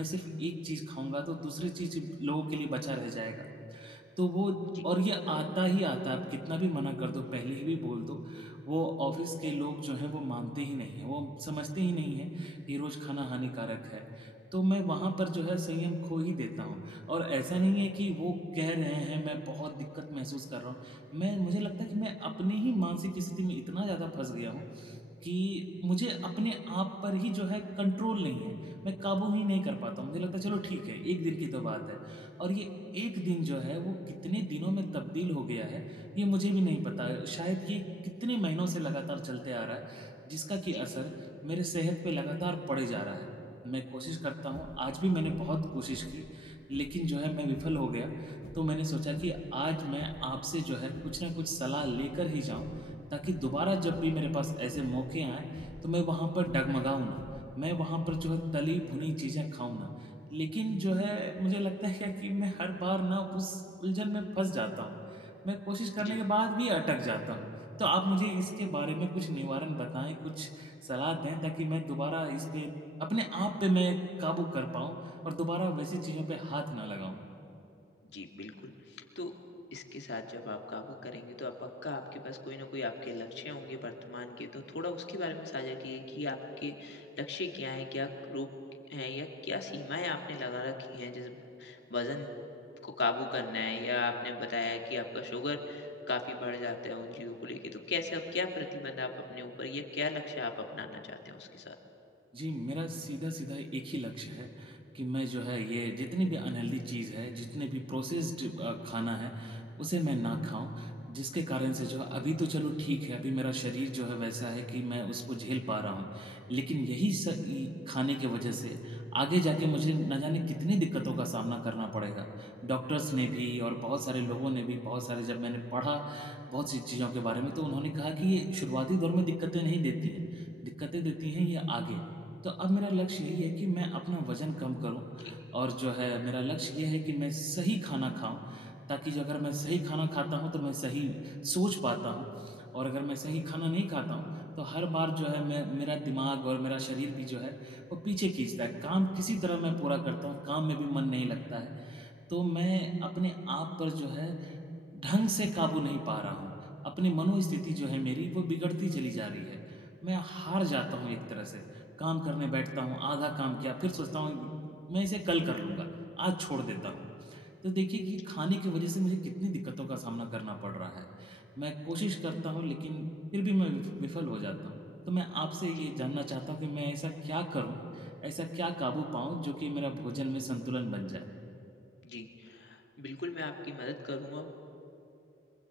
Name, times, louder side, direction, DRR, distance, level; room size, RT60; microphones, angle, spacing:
voice 1, 0.0-3.4 3.7-25.0 25.2-41.1 41.4-43.3 43.6-52.7 53.1-57.2 57.6-59.9 60.3-67.5 67.8-77.2 102.3-132.0 132.4-144.3 144.6-154.6 154.9-156.5 156.8-164.5 164.9-165.9 166.2-167.0 167.3-173.1 173.3-174.7 175.1-181.3, right 1 dB, 30° right, 5 dB, 2.0 m, -33 dB
sound 1, 44.5-44.9 45.2-45.6 45.9-47.0 47.5-47.8 48.4-49.5 49.8-50.4 50.7-51.5 51.8-52.2 52.5-52.9 53.2-53.6 53.9-54.3 54.7-55.1 55.5-55.8 56.4-57.5 58.0-58.6, equal, 55° left, 3.4 m, -49 dB
voice 2, 78.1-79.3 79.7-88.5 88.9-92.3 92.8-101.7 135.2-135.3 175.8-175.9 182.0-184.5, left 3 dB, 85° left, 3 dB, 2.5 m, -37 dB
26.0 x 23.5 x 8.7 m, 2.7 s
head